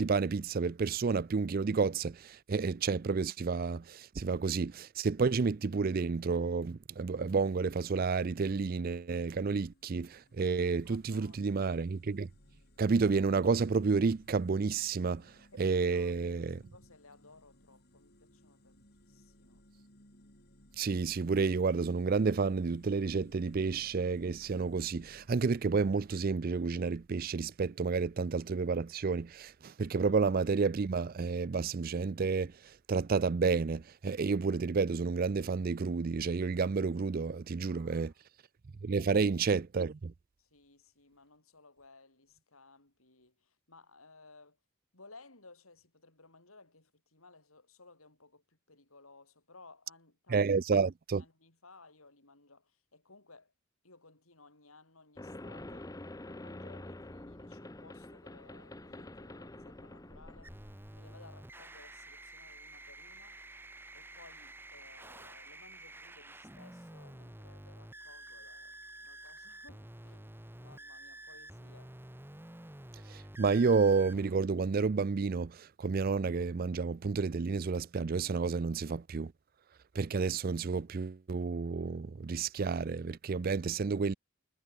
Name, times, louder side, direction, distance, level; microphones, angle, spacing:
voice 1, 0.0-12.3 12.8-15.2 15.6-16.6 20.8-32.5 32.9-38.1 38.8-40.1 50.3-51.2 73.1-79.3 80.0-84.1, right 4 dB, 45° right, 0.4 m, -30 dB
sound 1, 8.7-25.3, equal, 50° left, 6.7 m, -61 dB
voice 2, 10.8-11.6 15.5-16.2 16.6-19.6 37.6-38.2 38.9-39.1 40.4-44.6 44.9-50.8 51.2-53.5 53.8-55.9 56.2-60.5 60.9-63.4 63.9-71.9, left 3 dB, 80° left, 6.2 m, -59 dB
sound 2, 55.2-61.2, left 1 dB, 15° left, 0.8 m, -47 dB
sound 3, 60.4-74.3, right 1 dB, 10° right, 1.3 m, -50 dB
head